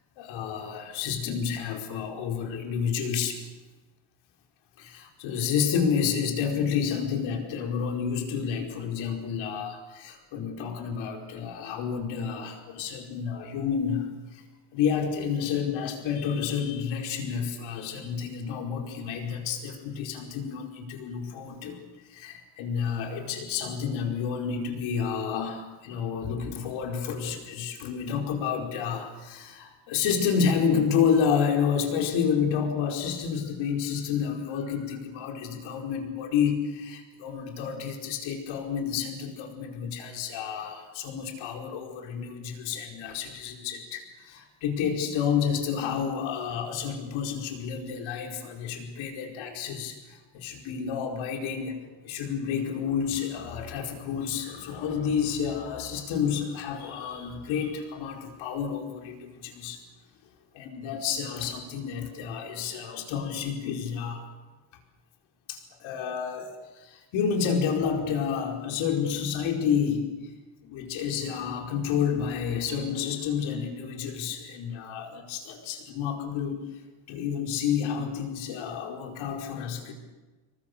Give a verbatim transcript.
uh, systems have uh, over individuals. So the system is, is definitely something that uh, we're all used to. Like for example, uh, when we're talking about uh, how would uh, a certain uh, human react in a certain aspect or a certain direction if uh, certain thing is not working right. That's definitely something we all need to look forward to, and uh, it's, it's something that we all need to be uh, you know looking forward for. Because when we talk about uh, systems having control, uh, you know, especially when we talk about systems, the main system that we all can think about is the government body, the government authorities, the state government, the central government, which has uh, so much power over individuals and uh, citizens. It dictates terms as to how uh, a certain person should live their life. Uh, they should pay their taxes. They should be law abiding. They shouldn't break rules, uh, traffic rules. So all of these uh, systems have a great amount of power over individuals, and that's uh, something that uh, is uh, astonishing because. Uh, uh, Humans have developed uh, a certain society which is uh, controlled by certain systems and individuals, and uh, that's that's remarkable to even see how things uh, work out for us.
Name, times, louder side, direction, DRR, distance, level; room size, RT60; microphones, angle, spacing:
voice 1, 0.2-3.4 4.8-14.1 14.3-14.4 14.7-21.8 22.1-51.8 52.0-59.8 60.5-64.3 65.5-70.1 70.6-76.7 77.1-79.9, left 7 dB, 70° left, 2 dB, 5.0 m, -30 dB
28.0 x 23.0 x 6.9 m, 1.2 s
cardioid pair, 155°, 49 cm